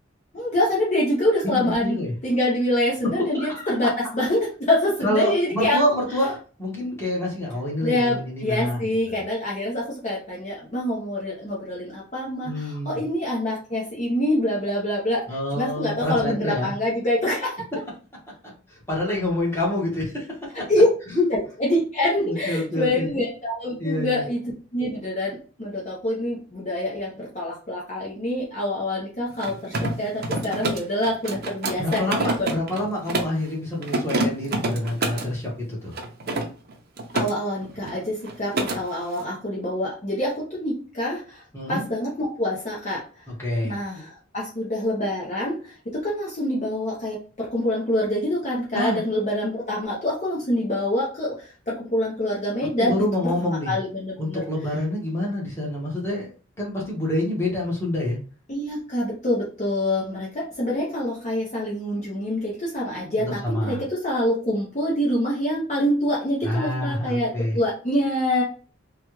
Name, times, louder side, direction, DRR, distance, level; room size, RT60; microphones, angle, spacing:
voice 1, 0.3-6.0 7.8-15.2 15.5-17.6 20.5-20.9 21.3-24.4 24.7-32.5 37.1-41.4 41.7-43.0 43.6-52.9 53.4-54.4 58.5-68.4, left 1 dB, 35° left, -4 dB, 0.7 m, -25 dB
voice 2, 1.4-2.1 3.3-3.6 5.0-8.8 9.1-9.2 12.4-13.0 15.3-16.7 18.9-20.3 21.1-21.2 22.2-23.1 23.8-24.2 31.8-35.9 41.5-41.8 43.4-43.7 48.7-49.0 52.8-53.7 54.2-58.2 63.4-63.8 66.4-67.6, left 1 dB, 10° left, -4 dB, 1.1 m, -27 dB
Mechanisms, 29.3-33.4 33.8-35.3 35.9-37.3 37.6-38.0 38.2-38.8, right 2 dB, 50° right, 0.6 m, -27 dB
3.2 x 2.2 x 3.0 m, 0.38 s
head